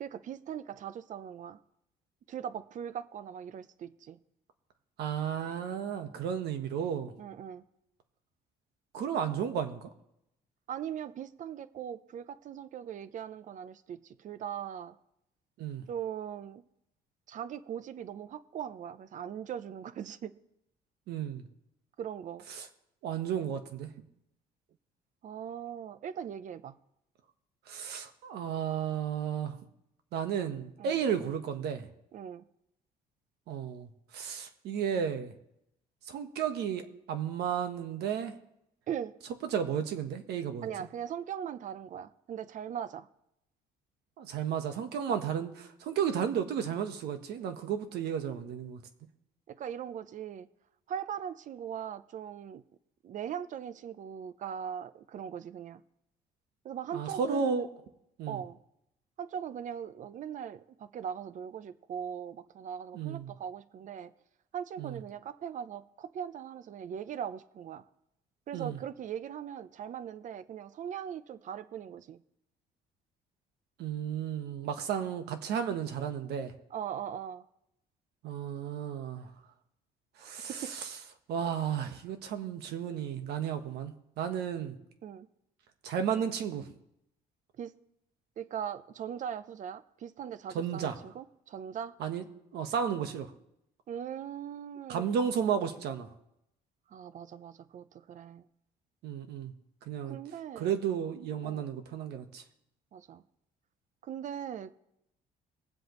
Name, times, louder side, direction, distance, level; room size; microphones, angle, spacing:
voice 1, 0.0-1.6 2.3-4.2 7.2-7.6 10.7-15.0 15.9-16.6 17.3-20.4 22.0-22.4 25.2-26.8 30.8-31.0 32.1-32.5 38.9-39.1 40.6-43.1 49.5-50.5 50.9-52.6 53.0-55.8 56.6-57.6 58.3-58.6 59.2-64.1 64.5-67.8 68.5-72.2 76.7-77.4 80.3-80.7 85.0-85.3 87.6-87.7 88.4-91.9 93.9-95.2 96.9-98.4 100.1-100.7 101.4-101.7 102.9-103.2 104.0-104.7, right 9 dB, 50° right, 0.6 m, -40 dB
voice 2, 5.0-7.1 8.9-9.9 15.6-15.8 21.1-21.4 22.5-22.7 23.0-23.9 27.7-29.6 30.1-31.9 33.5-35.3 36.1-38.3 39.4-40.7 44.2-48.8 56.9-57.7 58.2-58.4 62.9-63.3 64.8-65.0 68.5-68.8 73.8-76.5 78.2-79.3 80.2-80.9 81.3-84.7 85.8-86.7 90.5-90.9 92.0-92.2 92.5-93.3 94.9-96.1 99.0-99.5 99.9-100.2 100.6-102.4, right 8 dB, 75° right, 1.3 m, -33 dB
21.0 x 7.8 x 3.1 m
cardioid pair, 110°, 17 cm